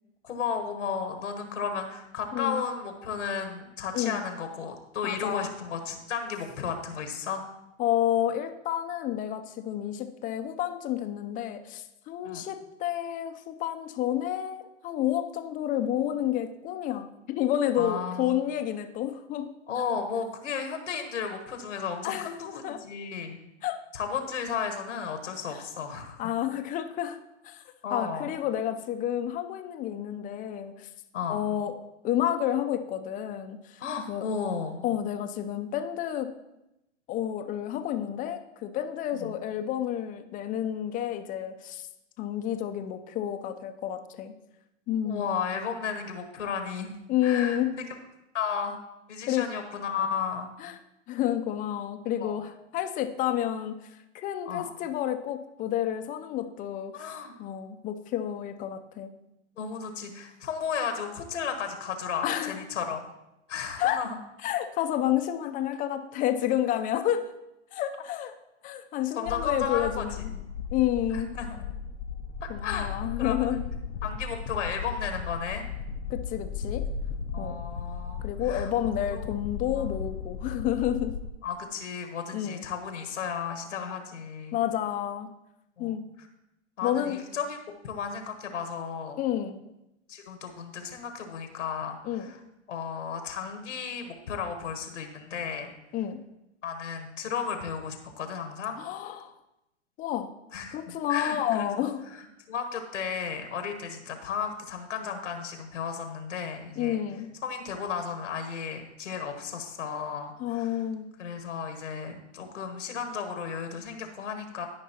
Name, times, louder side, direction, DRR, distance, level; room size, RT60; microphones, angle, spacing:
voice 1, 0.2-7.4 12.2-12.4 17.8-18.4 19.7-23.4 23.9-26.2 27.8-28.3 31.1-31.4 33.8-34.8 39.1-39.3 45.0-46.9 47.2-47.6 48.3-48.8 49.1-50.5 52.2-52.4 54.5-54.7 56.9-57.3 59.6-63.1 63.5-64.2 69.1-70.5 71.1-71.6 72.4-72.9 73.2-73.3 74.0-75.6 77.3-78.2 78.5-78.7 79.1-79.2 79.8-79.9 81.4-84.6 85.8-86.0 86.8-87.6 87.8-89.2 90.1-92.4 92.7-95.7 96.6-98.8 100.5-101.9 102.5-107.0 107.4-110.7 111.2-114.7, left 6 dB, 85° left, 5 dB, 1.2 m, -34 dB
voice 2, 2.3-2.6 3.9-4.2 5.0-5.5 7.8-19.5 22.0-22.8 23.6-23.8 25.5-25.6 26.2-27.6 27.9-30.9 31.3-31.7 32.0-33.8 34.1-34.3 34.8-36.3 37.1-41.9 42.2-44.3 44.9-45.3 47.1-47.7 49.3-49.5 50.6-50.8 51.1-53.7 54.1-57.1 57.4-59.1 62.2-62.6 63.8-64.0 64.4-67.2 67.7-68.3 68.6-70.3 70.7-71.4 72.5-73.7 76.1-76.8 77.4-77.6 78.2-81.1 82.3-82.6 84.5-85.3 85.8-86.0 86.8-87.2 89.2-89.6 92.0-92.3 95.9-96.2 98.8-99.3 100.0-100.3 100.7-102.0 106.8-107.3 110.4-111.1, left 11 dB, 25° left, 8 dB, 0.5 m, -30 dB
sound 1, 69.3-81.3, left 6 dB, 65° left, 0.6 m, -36 dB
13.5 x 5.3 x 2.9 m, 0.90 s
hypercardioid pair, 115°, 36 cm